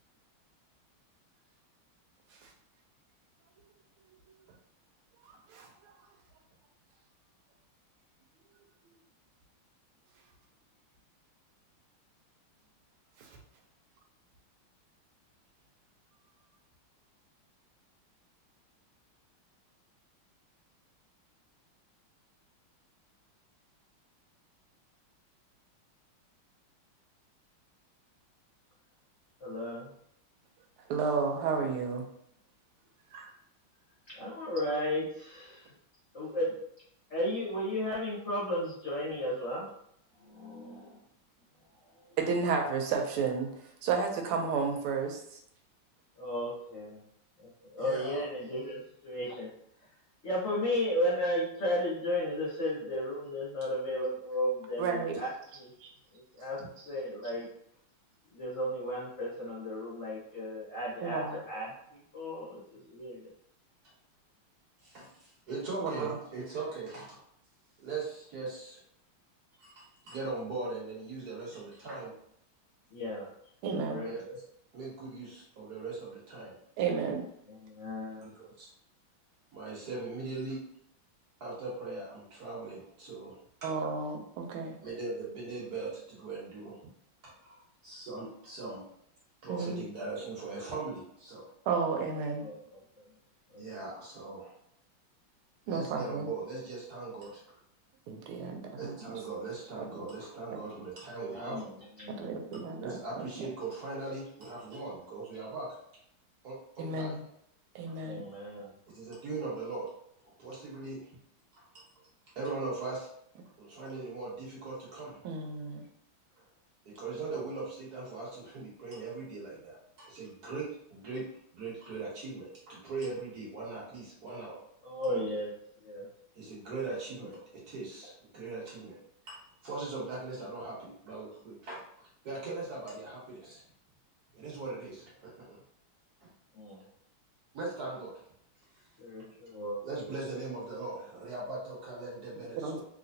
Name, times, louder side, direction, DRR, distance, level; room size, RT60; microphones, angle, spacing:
voice 1, 5.3-5.9 13.2-13.4 30.9-32.0 33.1-33.3 42.2-45.4 54.8-55.2 55.8-55.9 56.8-56.9 57.2-57.3 61.0-61.4 65.8-66.2 73.6-74.0 76.8-77.2 83.6-84.8 89.5-89.8 91.7-92.5 95.7-96.3 98.1-98.9 99.8-99.9 100.5-100.6 102.2-103.5 106.8-107.2 107.7-108.2 115.2-115.8 142.6-142.8, right 5 dB, 85° right, 3 dB, 1.5 m, -32 dB
voice 2, 29.4-29.9 34.2-35.6 36.1-36.5 37.1-39.7 40.3-40.9 46.2-47.0 47.4-49.5 50.2-55.3 55.6-55.7 56.3-56.6 56.8-57.5 58.3-61.2 61.5-61.7 62.1-63.2 72.9-73.3 73.9-74.2 77.6-78.3 92.4-92.5 93.5-93.7 101.3-101.6 102.0-102.3 108.0-108.7 124.8-125.5 125.8-126.1 136.6-136.8 139.0-139.8, left 1 dB, 45° left, -8 dB, 1.1 m, -34 dB
voice 3, 47.8-48.3 56.4-56.7 64.8-67.2 67.8-68.8 69.6-72.1 74.0-74.4 74.7-76.5 78.2-78.3 78.6-78.7 79.5-80.6 81.4-83.7 84.8-86.8 87.2-87.6 87.8-88.8 89.4-91.4 93.6-94.5 95.7-97.4 98.7-101.6 102.8-105.7 106.4-107.2 108.9-109.9 110.4-111.1 111.7-111.8 112.3-113.1 113.6-115.2 116.8-121.2 121.5-124.6 125.0-125.2 126.3-129.0 129.2-131.8 132.2-133.6 134.3-135.6 136.2-136.3 137.5-138.1 139.8-142.7, right 3 dB, 55° right, -5 dB, 1.3 m, -40 dB
3.3 x 3.0 x 2.6 m, 0.70 s
omnidirectional pair, 2.3 m